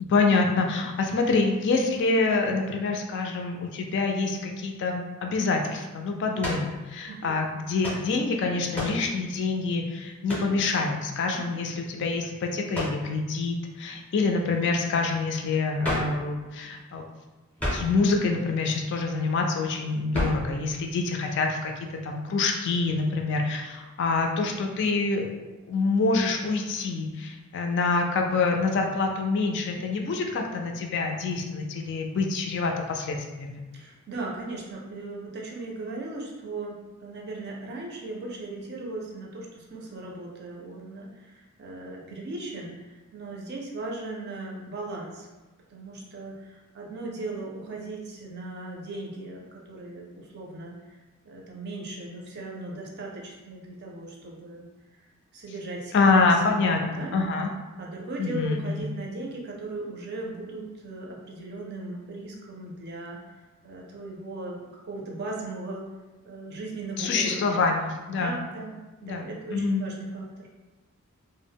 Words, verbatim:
Понятно. А смотри, если, например, скажем, у тебя есть какие-то обязательства, ну, по дому, а, где деньги, конечно, лишние деньги не помешают. Скажем, если у тебя есть ипотека или кредит, или, например, скажем, если э, э, с музыкой, например, сейчас тоже заниматься очень дорого, если дети хотят в какие-то там кружки, например, а то, что ты можешь уйти э, на как бы на зарплату меньше, это не будет как-то на тебя действовать или быть чревато последствиями? Да, конечно. Э, вот о чем я и говорила, что, э, наверное, раньше я больше ориентировалась на то, что смысл работы, он, э, первичен, но здесь важен, э, баланс. Потому что одно дело уходить на деньги, которые условно, э, там меньше, но все равно достаточные для того, чтобы содержать себя и А, семью, понятно. да. Ага. А другое дело Мгм, уходить мгм. на деньги, которые уже будут, э, определенным риском для, э, твоего какого-то базового, э, жизненного уровня. Существование, Да, да, да, да, да. это очень Мгм. важный фактор.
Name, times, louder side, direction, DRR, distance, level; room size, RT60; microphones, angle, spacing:
voice 1, 0.1-17.1 17.7-21.7 22.0-25.3 25.7-33.6 55.9-57.5 58.2-58.9 67.0-68.4 69.0-69.2 69.5-69.9, left 3 dB, 55° left, 2 dB, 0.3 m, -26 dB
sound 1, 6.4-6.7 7.8-8.1 8.7-9.1 10.3-10.6 12.7-13.0 15.8-16.2 17.6-18.0 20.1-20.5, equal, 5° left, 0.6 m, -30 dB
voice 2, 33.7-45.3 45.7-54.7 55.0-55.1 55.3-57.2 57.8-65.9 66.2-67.6 68.2-70.5, right 2 dB, 50° right, -2 dB, 0.5 m, -38 dB
2.1 x 2.0 x 3.4 m, 1.2 s
head